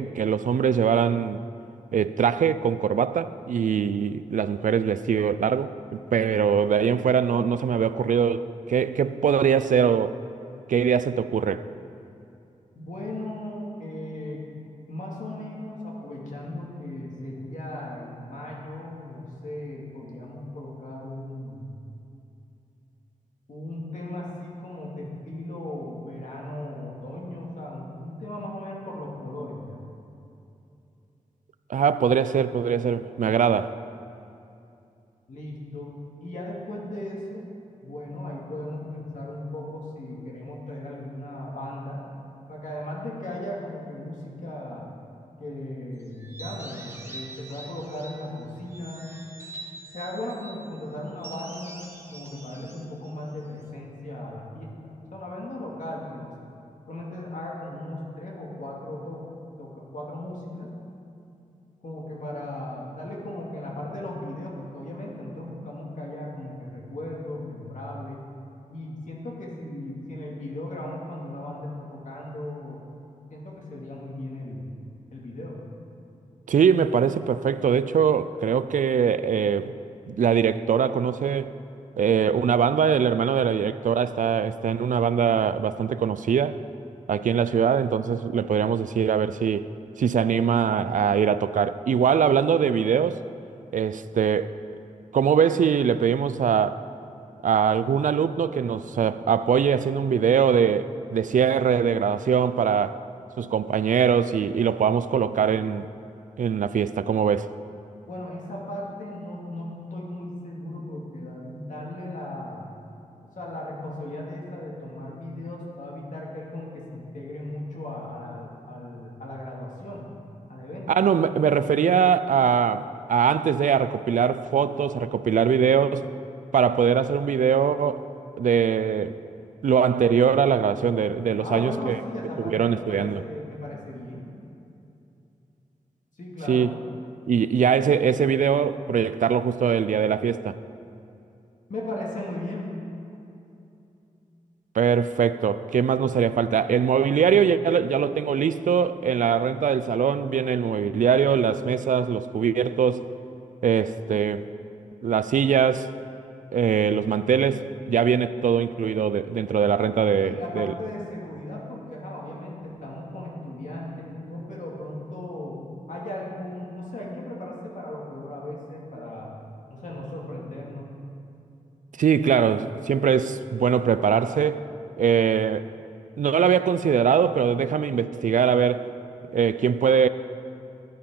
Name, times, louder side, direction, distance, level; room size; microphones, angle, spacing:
voice 1, 0.0-1.4 1.9-10.1 10.7-11.7 31.7-33.8 76.5-79.7 80.1-81.5 82.0-86.6 87.1-89.7 90.0-93.2 93.7-94.5 95.1-96.8 97.4-103.0 103.4-105.9 106.4-107.5 120.9-126.1 126.5-128.0 128.4-129.2 129.6-132.0 132.4-133.2 136.5-136.8 137.3-140.6 144.8-153.0 153.6-154.5 155.0-155.9 156.5-160.7 172.0-174.6 175.0-175.6 176.2-178.9 179.3-180.1, right 7 dB, 75° right, 0.4 m, -22 dB
voice 2, 12.8-14.5 14.9-21.7 23.5-29.8 35.3-37.4 37.8-42.0 42.5-44.9 45.4-49.1 49.9-54.8 55.1-56.3 56.9-60.7 61.8-68.2 68.7-72.8 73.3-74.7 75.1-75.6 108.1-112.7 113.4-120.1 120.5-120.9 131.4-134.3 136.2-136.7 141.7-142.7 160.1-169.3 169.7-170.9, left 1 dB, 70° left, 2.4 m, -36 dB
sound 1, 46.2-48.3 48.7-50.6 51.2-53.7, right 2 dB, 20° right, 1.4 m, -44 dB
14.5 x 10.5 x 3.8 m
wide cardioid pair, 105°, 14 cm